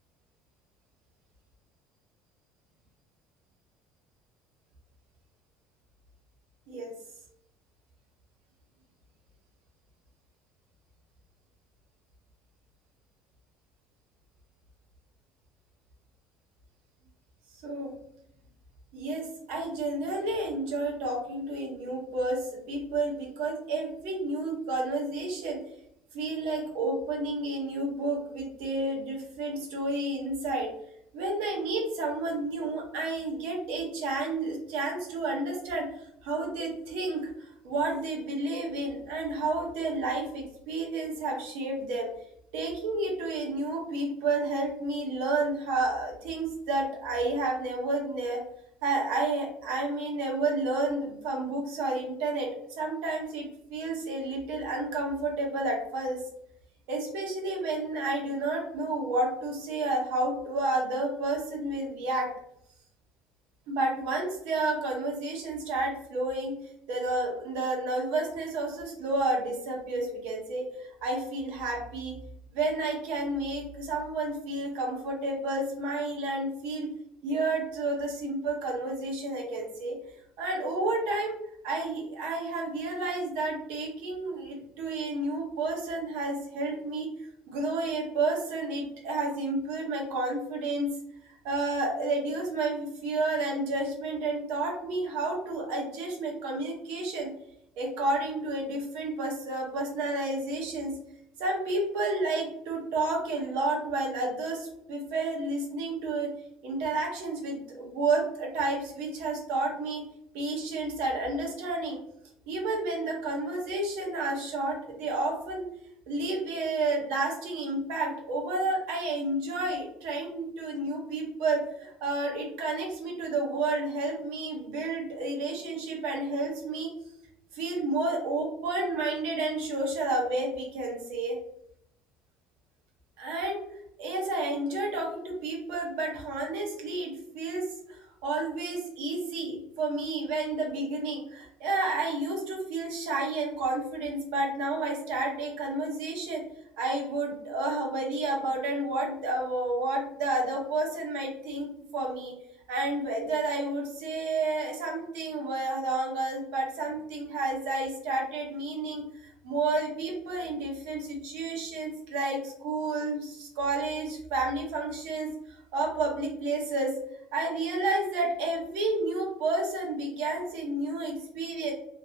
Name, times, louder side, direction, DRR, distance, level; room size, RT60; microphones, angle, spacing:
voice 1, 17.6-17.9 18.9-25.6 26.1-30.7 31.1-35.9 36.2-42.1 42.5-48.4 48.8-56.2 56.9-62.3 63.7-66.6 66.9-72.2 72.5-76.9 77.2-80.0 80.4-81.3 81.6-87.1 87.5-90.9 91.4-97.3 97.8-100.9 101.4-106.3 106.6-110.0 110.3-112.0 112.5-115.6 116.1-126.9 127.5-131.4 133.2-133.6 134.0-146.4 146.8-152.3 152.7-165.3 165.7-167.0 167.3-171.7, right 2 dB, 75° right, 0 dB, 0.9 m, -31 dB
2.8 x 2.8 x 2.7 m, 0.74 s
cardioid pair, 175°, 3 cm